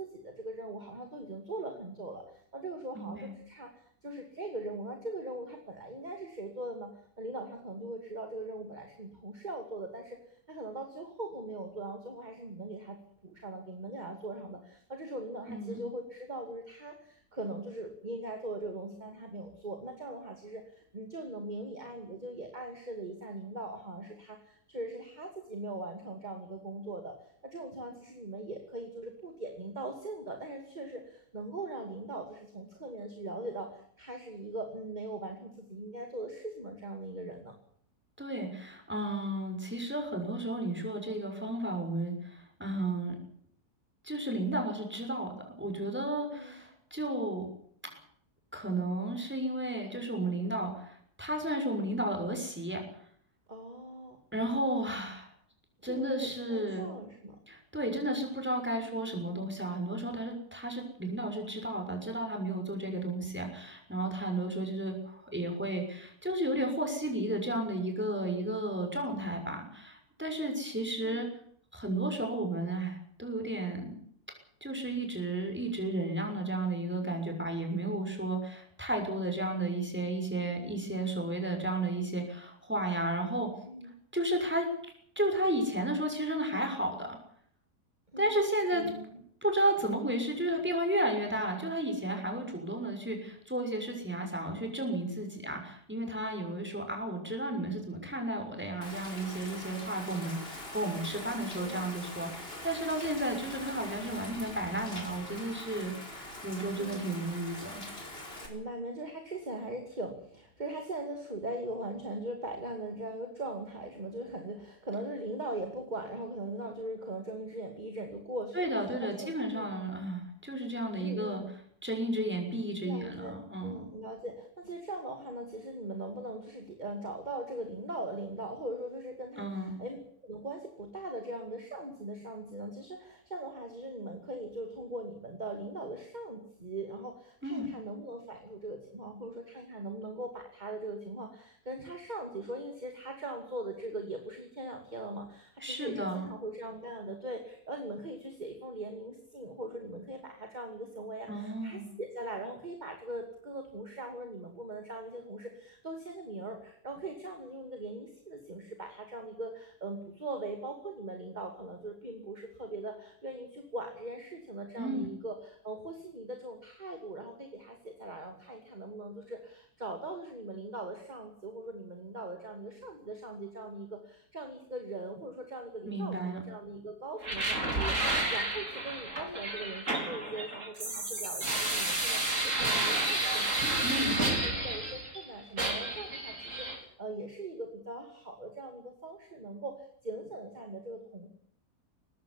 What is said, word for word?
自己的这个任务好像都已经做了很久了，那这个时候好像就只差就是这个任务，那这个任务它本来应该是谁做的呢？那领导他可能就会知道这个任务本来是你同事要做的，但是他可能到最后都没有做，然后最后还是你们给他补上的，给你们给他做上的。那这时候领导他其实就会知道，就是他可能就是应该做的这个东西，但他没有做。那这样的话，其实你就能明里暗里的就也暗示了一下领导好像是他确实是他自己没有完成这样的一个工作的。那这种情况其实你们也可以就是不点名道姓的，但是确实能够让领导就是从侧面去了解到他是一个嗯没有完成自己应该做的事情的这样的一个人呢。对，嗯，其实很多时候你说的这个方法，我们，嗯，就是领导他是知道的。我觉得就可能是因为就是我们领导，他算是我们领导的儿媳，哦，然后真的就有点太像是，了是吗？对，真的是不知道该说什么东西啊。很多时候他是他是领导是知道的，知道他没有做这个东西，然后他很多时候就是也会就是有点和稀泥的这样的一个一个状态吧。但是其实很多时候我们哎都有点就是一直一直忍让的这样的一个感觉吧，也没有说太多的这样的一些一些一些所谓的这样的一些话呀。然后就是他就他以前的时候其实真的还好的，但是现在嗯不知道怎么回事，就是他变化越来越大了。就他以前还会主动的去做一些事情啊，想要去证明自己啊，因为他也会说啊，我知道你们是怎么看待我的呀，这样的一些一些话跟我们跟我们吃饭的时候这样子说。但是到现在，就是他好像是完全摆烂了哈，我真的是有时候真的挺无语的。明白明白，就是他之前还是挺，就是他现在就处在一个完全就是摆烂的这样一个状态，什么就是很可能就是领导也不管，然后可能领导就是可能睁一只眼闭一只眼就过去了，然对的对的，基后他可能本上啊就是这样的一个嗯睁一只眼闭一只了解，眼了，嗯。嗯，了解。那其实这样的话呢，其实你们能不能就是呃找到这个领导的领导，或者说就是跟他哎嗯可能关系不大的这样的上级的上级呢？其实这样的话，其实你们可以就是通过你们的领导的上级，然后看看嗯能不能反映出这个情况，或者说看看能不能够把他的这个情况跟他上级说，因为其实他这样做的这个也不是一天两天了嘛，他其实是也是经常的，会这样干的，对。然后你们可以去写一封联名信，或者说你们可以把他这样的一个行为啊。把它哦写下来，然后可以把这个各个同事啊，或者你们部门的这样的一些同事都签个名儿，然后可以这样子用一个联名信的形式，把它这样的一个嗯不作为，包括你们领导可能就是并不是特别的愿意去管这件事情的这样的一嗯个嗯和稀泥的这种态度，然后可以给他写下来，然后看一看能不能就是找到就是你们领导的上级，或者说你们领导的这样的一个上级的上级这样的一个这样的一个人，或者说这样的一个领明导白了，层的这样的一个高层的这样的一个，然后去跟你高层的这个人去对接，然后跟他去聊一下，就是你们现在有什么样的一个事情，然后可能会遇到一些困难什么的，这样的话其实呃也是一个比较好的这样的一个方式，能够警醒一下你的这个同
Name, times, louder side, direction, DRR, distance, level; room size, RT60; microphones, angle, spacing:
voice 1, 0.0-13.0 13.2-37.5 46.3-46.6 53.5-54.2 55.8-57.4 58.6-58.9 71.0-71.3 80.6-80.8 83.7-83.9 88.1-88.3 88.7-89.2 101.6-101.9 106.8-107.1 108.4-119.7 121.0-121.4 122.8-183.5 183.8-186.7 187.0-191.3, right 1 dB, 25° right, 4 dB, 2.7 m, -41 dB
voice 2, 2.9-3.3 15.5-15.8 38.2-43.2 44.0-47.5 47.8-48.0 48.5-52.8 54.3-55.3 55.8-56.9 57.5-71.3 71.7-74.0 74.6-83.5 84.1-84.7 85.2-87.2 88.2-88.9 89.4-107.9 118.5-121.4 121.8-123.9 129.4-129.7 137.4-137.7 145.6-146.3 151.3-151.9 164.8-165.1 175.8-176.4 183.8-184.2, right 1 dB, 5° right, 3 dB, 6.5 m, -33 dB
Rain, 98.8-108.5, left 1 dB, 35° left, 5.2 m, -43 dB
sound 1, 177.2-185.2 185.6-186.8, right 2 dB, 50° right, 4.8 m, -31 dB
19.5 x 16.0 x 10.0 m, 0.63 s
omnidirectional pair, 1.7 m